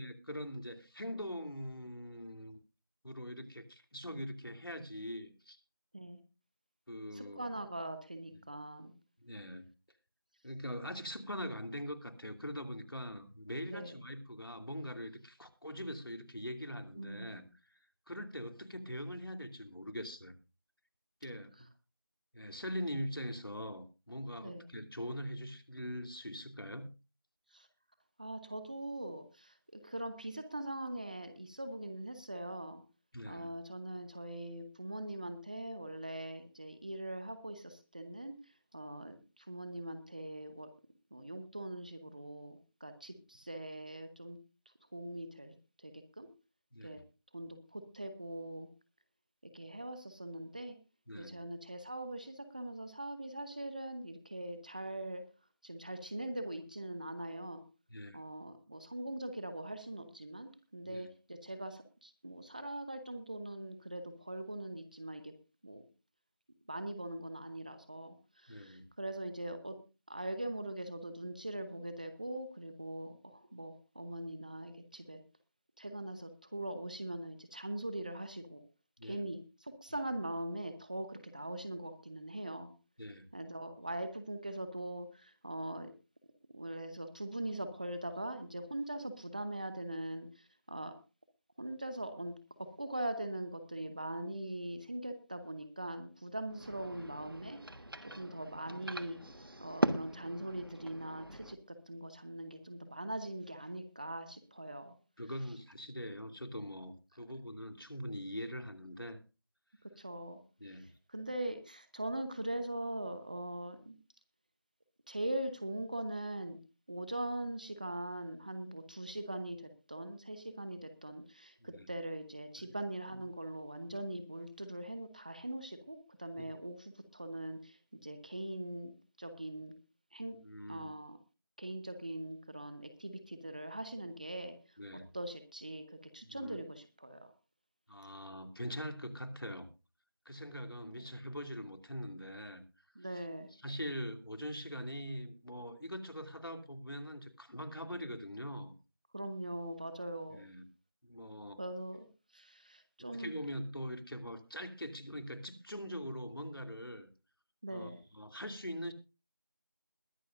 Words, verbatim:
그런 이제 행동으로 이렇게 계속 이렇게 해야지 네. 그 습관화가 되니까. 예. 그러니까 아직 습관화가 안 된 것 같아요. 그러다 보니까 매일같이 네. 와이프가 뭔가를 이렇게 콕 꼬집어서 이렇게 얘기를 하는데 음. 그럴 때 어떻게 대응을 해야 될지 모르겠어요. 예, 예, 셀리님 입장에서 뭔가 네. 어떻게 조언을 해주실 수 있을까요? 아, 저도 그런 비슷한 상황에 있어 보기는 했어요. 네. 어, 저는 저희 부모님한테 원래 이제 일을 하고 있었을 때는 어, 부모님한테 워, 어, 용돈식으로, 그러니까 집세에 좀 도움이 될, 되게끔 네. 돈도 보태고 이렇게 해왔었었는데 네. 저는 제 사업을 시작하면서 사업이 사실은 이렇게 잘 지금 잘 진행되고 있지는 않아요. 예. 어, 뭐 성공적이라고 할 수는 없지만, 근데 예. 이제 제가 사, 뭐 살아갈 정도는 그래도 벌고는 있지만 이게 뭐 많이 버는 건 아니라서 예. 그래서 이제 어, 알게 모르게 저도 눈치를 보게 되고, 그리고 어, 뭐 어머니나 이게 집에 퇴근해서 돌아오시면은 이제 잔소리를 하시고 예. 괜히 속상한 마음에 더 그렇게 나오시는 것 같기는 해요. 예. 그래서 와이프 분께서도 어. 그래서 두 분이서 벌다가 이제 혼자서 부담해야 되는, 어, 혼자서 얻고 가야 되는 것들이 많이 생겼다 보니까 부담스러운 마음에 조금 더 많이 어, 그런 잔소리들이나 트집 같은 거 잡는 게 좀 더 많아지는 게 아닐까 싶어요. 그건 사실이에요. 저도 뭐 그 부분은 충분히 이해를 하는데. 그렇죠. 예. 근데 저는 그래서 어. 제일 좋은 거는 오전 시간 한 뭐 두 시간이 됐던 세 시간이 됐던 그때를 네. 이제 집안일 하는 걸로 완전히 몰두를 해, 다 해놓으시고 그 다음에 오후부터는 이제 개인적인 행, 음. 어, 개인적인 그런 액티비티들을 하시는 게 네. 어떠실지 그렇게 추천드리고 음. 싶어요. 아, 괜찮을 것 같아요. 그 생각은 미처 해보지를 못했는데 네. 사실 오전 시간이 뭐 이것저것 하다 보면은 이제 금방 가버리거든요. 그럼요, 맞아요. 네, 뭐 좀... 어떻게 보면 또 이렇게 뭐 짧게 그러니까 집중적으로 뭔가를 네. 어, 어, 할 수 있는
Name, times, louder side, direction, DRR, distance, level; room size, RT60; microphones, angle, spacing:
voice 1, 0.0-2.6 3.0-5.6 6.9-7.5 9.2-9.7 10.4-17.8 18.1-20.3 21.2-21.7 22.3-26.9 33.1-33.5 46.7-47.0 51.1-51.3 57.9-58.2 60.9-61.1 68.5-68.9 79.0-79.3 79.9-80.0 83.0-83.3 96.9-97.3 105.2-109.2 110.6-110.9 121.6-121.9 122.6-122.7 126.4-126.5 130.4-130.9 134.8-135.1 136.2-136.6 137.9-139.7 140.3-142.6 143.6-148.7 150.3-150.6 151.0-151.6 153.0-157.1 157.7-158.9, equal, 75° left, 7 dB, 2.6 m, -42 dB
voice 2, 7.1-8.9 13.7-14.0 17.0-17.5 24.4-24.7 27.5-27.7 28.2-32.8 33.3-38.3 38.7-40.7 41.1-44.4 44.9-45.6 45.8-46.3 46.8-47.0 47.3-48.7 49.4-50.8 51.1-55.3 55.6-57.6 58.1-65.4 65.6-65.8 66.7-69.8 70.1-75.2 75.8-78.6 79.0-82.7 83.3-85.9 86.5-91.0 91.6-97.6 98.0-99.2 99.6-104.9 109.8-110.4 111.1-113.9 115.1-116.6 116.9-128.9 129.2-129.7 130.1-130.4 130.7-131.2 131.6-134.6 135.1-137.3 140.8-141.0 142.9-143.5 149.1-150.4 151.6-152.1 152.3-153.3 157.6-158.0, right 1 dB, 20° right, 10 dB, 0.9 m, -41 dB
sound 1, 96.5-101.5, right 1 dB, 75° right, 1.4 m, -39 dB
21.5 x 11.0 x 2.5 m, 0.29 s
figure-of-eight pair, 170°, 12 cm